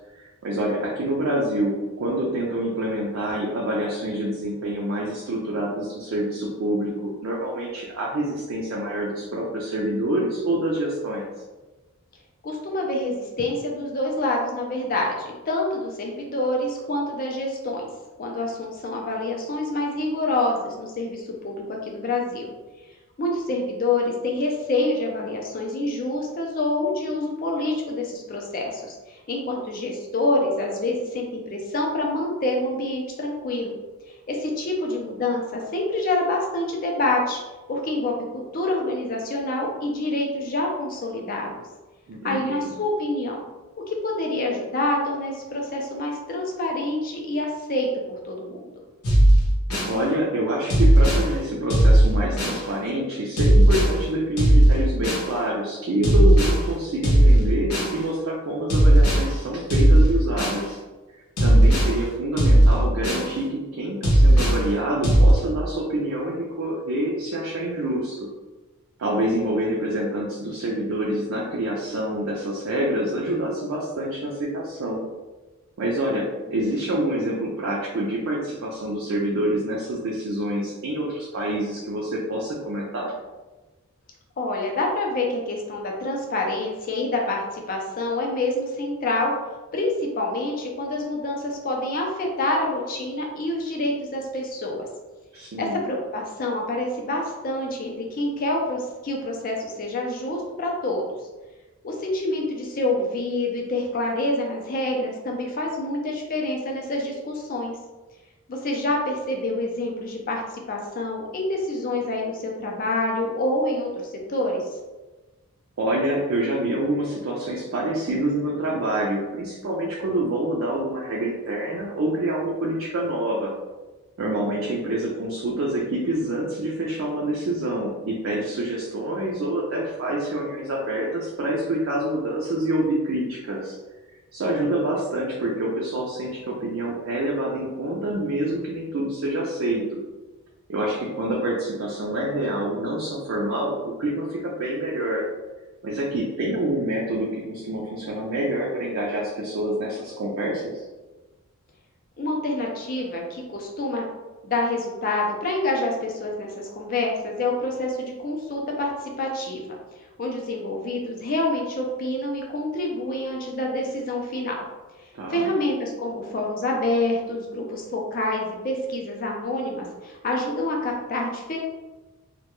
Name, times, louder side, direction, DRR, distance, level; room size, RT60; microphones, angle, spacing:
voice 1, 0.2-11.3 42.1-42.7 49.9-60.8 61.4-68.2 69.0-75.0 75.8-83.1 95.3-95.8 115.8-123.5 124.2-133.8 134.3-139.8 140.7-145.2 145.8-150.7 165.1-165.5, right 1 dB, 60° right, -4 dB, 0.4 m, -26 dB
voice 2, 12.4-17.9 18.2-22.5 23.2-33.7 34.1-37.4 37.7-41.5 42.2-43.4 43.9-48.7 76.6-76.8 84.4-89.3 89.7-94.8 95.6-101.1 101.8-107.7 108.5-110.4 110.7-114.7 152.2-154.0 154.4-164.5 165.3-171.6, left 2 dB, 40° left, 0 dB, 0.4 m, -27 dB
sound 1, 49.0-49.9 50.7-51.3 51.7-52.6 53.4-53.9 54.4-55.3 56.0-56.6 57.0-58.0 58.7-59.3 59.7-60.6 61.4-61.9 62.4-63.3 64.0-64.6 65.0-65.3, right 1 dB, 90° left, 0.7 m, -16 dB
2.3 x 2.1 x 2.9 m, 1.2 s
head